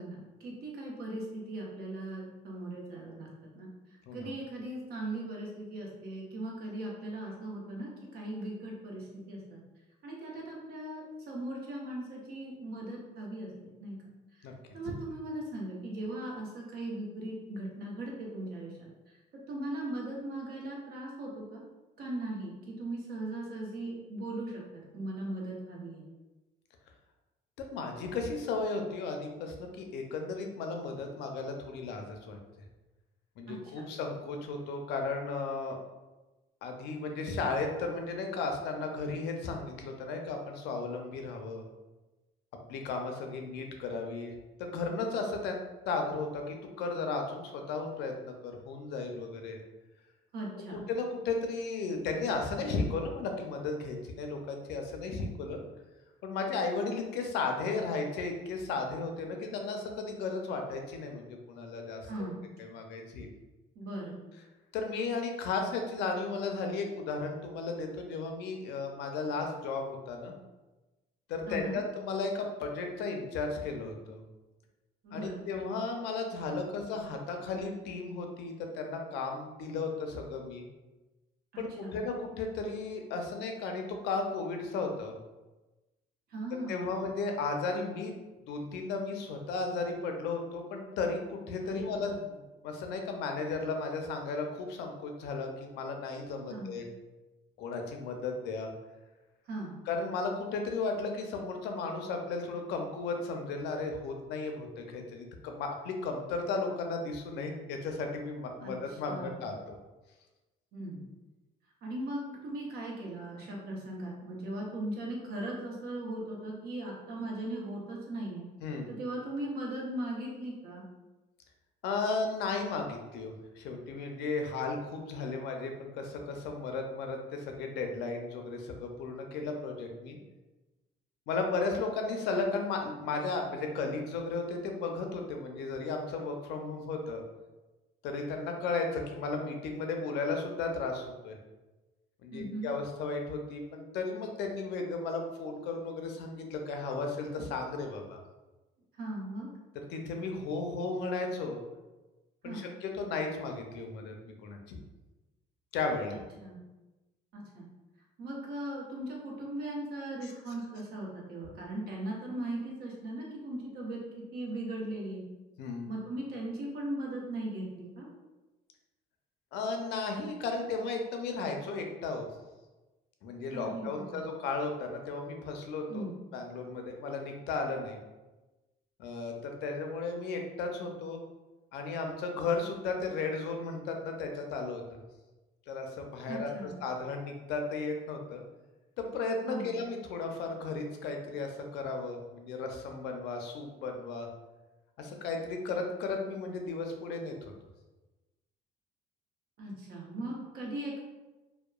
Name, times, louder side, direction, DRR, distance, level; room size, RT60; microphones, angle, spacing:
voice 1, 0.0-3.3 3.5-3.7 4.1-9.6 10.0-14.0 14.7-18.9 19.5-21.6 22.0-26.0 33.5-33.9 50.3-50.8 62.0-62.4 63.8-64.2 71.5-71.8 75.0-75.5 81.5-81.9 86.3-86.9 91.6-92.0 96.5-96.7 99.5-99.8 108.6-109.5 110.7-111.1 111.8-118.4 118.9-120.8 142.3-142.7 149.0-149.5 152.4-152.7 156.1-156.6 157.3-157.7 158.2-164.0 164.3-165.2 165.9-168.1 173.5-174.3 175.9-176.2 186.3-186.7 189.5-189.7 199.6-201.0, right 1 dB, 65° right, -2 dB, 0.8 m, -39 dB
voice 2, 27.7-32.4 33.4-35.8 36.6-41.6 42.7-44.3 44.6-45.6 45.9-49.6 50.7-55.6 56.2-62.3 62.6-63.3 64.7-70.3 71.3-74.2 75.1-80.7 81.6-85.1 86.7-88.1 88.5-96.9 97.6-98.7 99.9-109.7 118.6-118.9 121.8-130.2 131.3-137.2 138.0-141.4 142.2-148.2 149.7-151.6 152.4-154.1 154.4-154.8 155.7-156.2 160.2-160.3 165.6-165.9 169.5-172.3 173.2-176.1 176.3-178.0 179.0-181.2 181.7-184.8 185.7-188.4 189.0-194.3 195.0-197.3, left 4 dB, 85° left, 3 dB, 0.4 m, -35 dB
2.8 x 2.1 x 2.3 m, 1.1 s
cardioid pair, 110°, 17 cm